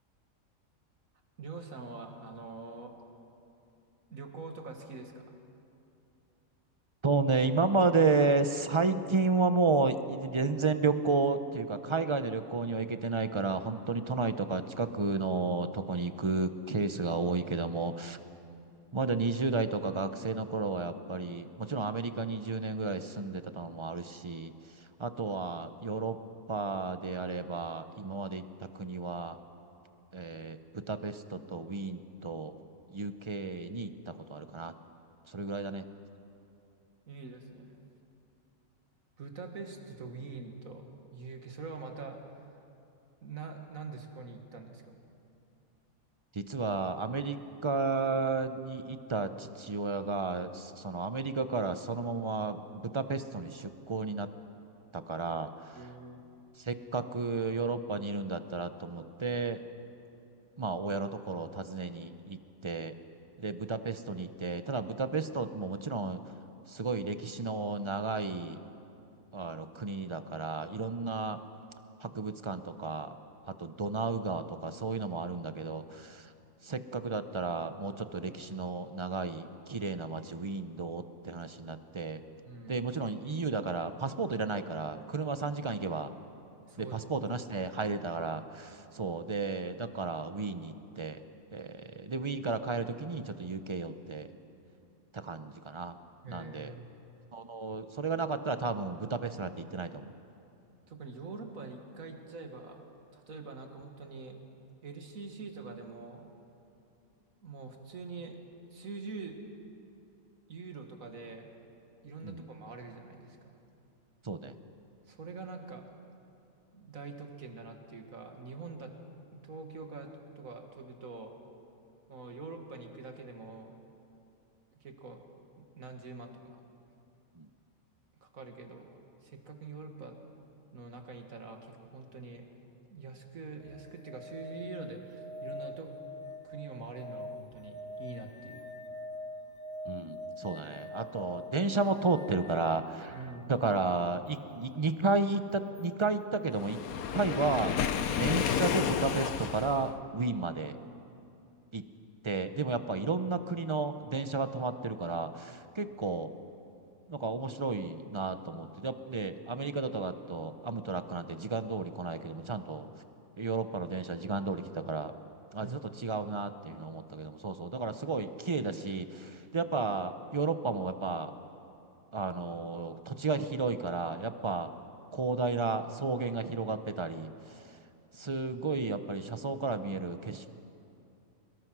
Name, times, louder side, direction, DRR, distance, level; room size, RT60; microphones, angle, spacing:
voice 1, 1.4-2.9 4.1-5.2 37.1-37.8 39.2-40.8 41.1-42.2 42.5-42.6 43.2-44.9 55.7-56.2 82.4-82.8 86.7-87.0 96.2-96.8 100.9-102.9 103.1-104.4 104.8-106.3 107.4-108.4 108.7-109.4 110.5-111.5 112.0-113.6 115.1-115.8 116.7-118.9 119.3-121.3 122.1-123.8 124.8-125.2 125.6-126.6 128.2-128.9 129.2-130.2 130.7-132.5 132.9-135.9 136.4-138.6 143.1-143.5 165.6-165.8, right 4 dB, 70° right, 4 dB, 2.2 m, -44 dB
voice 2, 7.0-18.2 18.9-26.2 26.5-29.4 30.1-32.5 32.9-34.7 35.3-35.9 46.3-54.3 54.9-55.8 56.6-59.6 60.6-62.9 63.4-66.2 66.7-68.6 69.3-71.4 72.0-73.2 73.5-76.3 76.6-82.2 82.7-86.1 86.8-91.2 91.5-94.3 95.1-96.0 96.3-96.7 97.3-100.1 112.2-112.4 114.2-114.6 127.4-127.5 139.9-143.2 143.5-146.8 147.1-147.8 148.1-150.8 151.7-151.9 152.2-156.3 157.1-162.9 163.4-165.1 165.5-171.3 172.1-174.7 175.1-177.8 178.1-180.5, right 4 dB, 35° right, 10 dB, 0.5 m, -32 dB
sound 1, 133.6-143.4 145.7-145.8, left 1 dB, 5° left, 1.0 m, -44 dB
Waves surf, 146.6-149.9, left 8 dB, 85° left, 1.3 m, -31 dB
22.5 x 21.5 x 6.1 m, 2.7 s
omnidirectional pair, 1.5 m